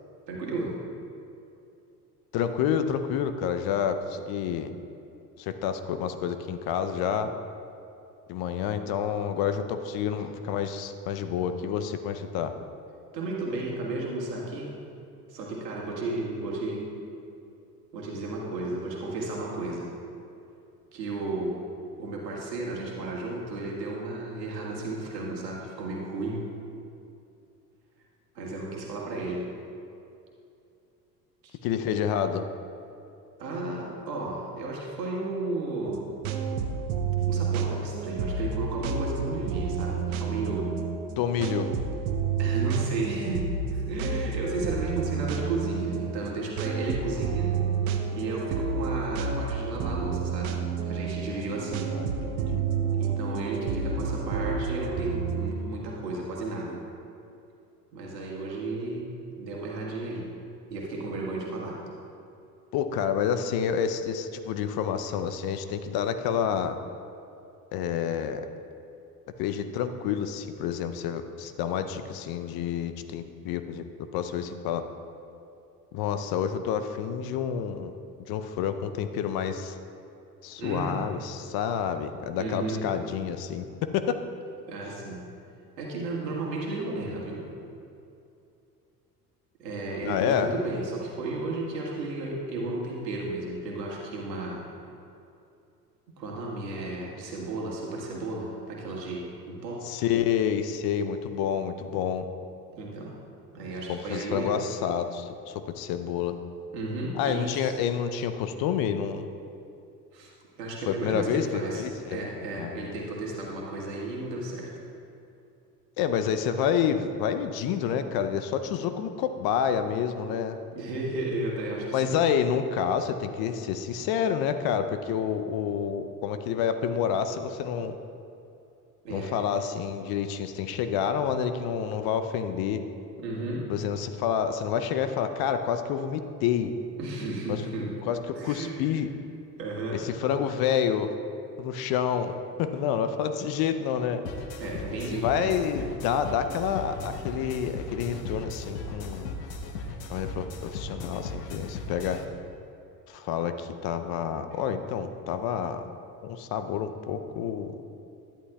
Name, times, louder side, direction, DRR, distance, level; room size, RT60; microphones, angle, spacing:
voice 1, 0.3-0.8 13.1-14.7 15.3-16.9 17.9-19.9 20.9-21.6 22.0-26.5 28.4-29.5 33.4-36.0 37.3-40.7 42.4-47.6 48.1-51.9 52.9-56.8 57.9-60.3 60.7-61.8 80.6-81.0 82.3-82.8 84.7-85.3 85.8-87.5 89.6-94.7 96.2-99.9 102.7-103.1 103.5-104.6 106.7-107.7 110.1-111.8 112.1-114.7 120.7-122.2 129.0-129.4 133.2-133.7 137.0-137.9 138.4-138.8 139.6-140.1 144.6-145.6, right 2 dB, 80° right, -3 dB, 1.8 m, -33 dB
voice 2, 2.3-4.7 5.4-7.3 8.3-12.5 31.6-32.5 41.2-41.7 51.9-52.6 62.7-66.8 67.7-68.5 69.4-73.8 74.1-74.8 75.9-77.9 78.3-79.8 80.4-84.2 90.0-90.5 99.8-102.2 103.9-106.3 107.1-109.3 110.9-112.3 112.6-113.0 116.0-120.6 121.9-128.0 129.1-132.8 133.7-136.7 137.5-137.6 138.0-139.1 139.9-141.1 141.6-144.2 145.1-149.4 150.1-152.2 153.1-155.8 156.2-157.7, left 8 dB, 50° left, 9 dB, 0.7 m, -28 dB
sound 1, 35.8-55.5, right 5 dB, 65° right, 0.9 m, -30 dB
sound 2, 144.3-152.3, left 3 dB, 75° left, 0.9 m, -37 dB
11.0 x 10.0 x 2.3 m, 2.7 s
hypercardioid pair, 65°, 49 cm